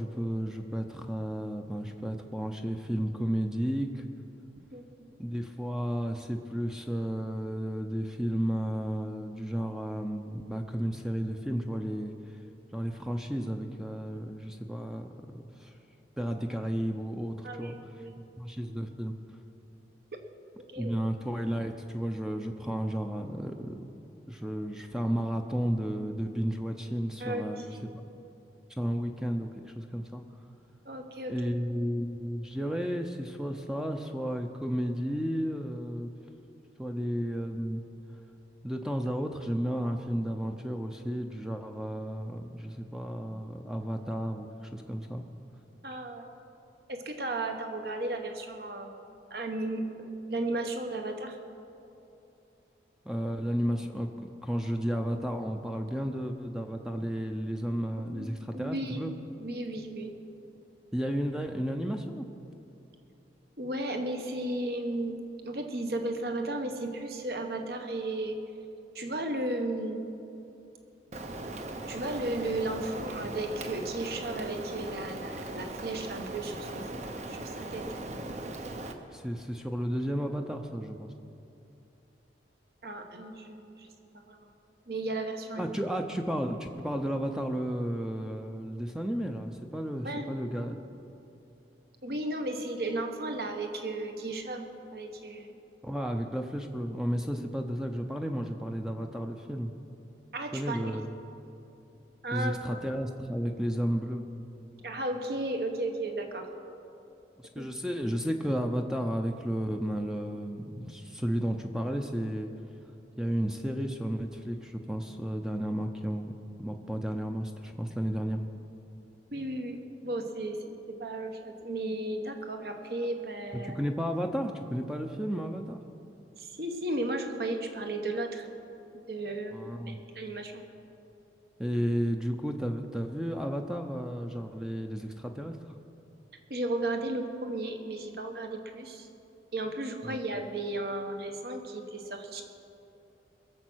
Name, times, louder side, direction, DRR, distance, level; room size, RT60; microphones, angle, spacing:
voice 1, 0.0-4.1 5.2-12.4 12.7-15.1 15.6-15.8 16.2-17.8 18.2-19.1 20.8-23.8 24.3-28.1 28.7-30.2 31.3-36.1 36.8-37.8 38.6-45.2 53.0-59.1 60.9-62.3 79.1-81.1 85.6-90.8 95.8-99.7 100.5-101.2 102.3-104.2 107.4-112.5 113.2-116.3 116.6-118.4 123.6-125.8 129.5-130.0 131.6-135.7 140.0-140.2, equal, 5° right, 4 dB, 0.6 m, -33 dB
voice 2, 4.7-5.1 17.4-18.2 20.1-20.2 20.7-21.0 27.2-27.8 30.8-31.4 45.8-46.3 46.9-48.9 49.3-51.4 58.1-59.0 59.4-60.2 63.6-68.4 68.9-70.0 71.9-77.9 82.8-83.9 84.1-84.5 84.9-85.8 90.0-90.3 92.0-95.5 100.3-100.8 102.2-102.6 104.8-106.5 107.6-107.7 119.3-123.8 126.4-128.5 129.1-130.6 136.5-139.1 139.5-142.4, right 2 dB, 60° right, 5 dB, 1.2 m, -35 dB
Rain, 71.1-78.9, right 2 dB, 40° right, 0.8 m, -39 dB
21.5 x 7.4 x 6.3 m, 2.8 s
head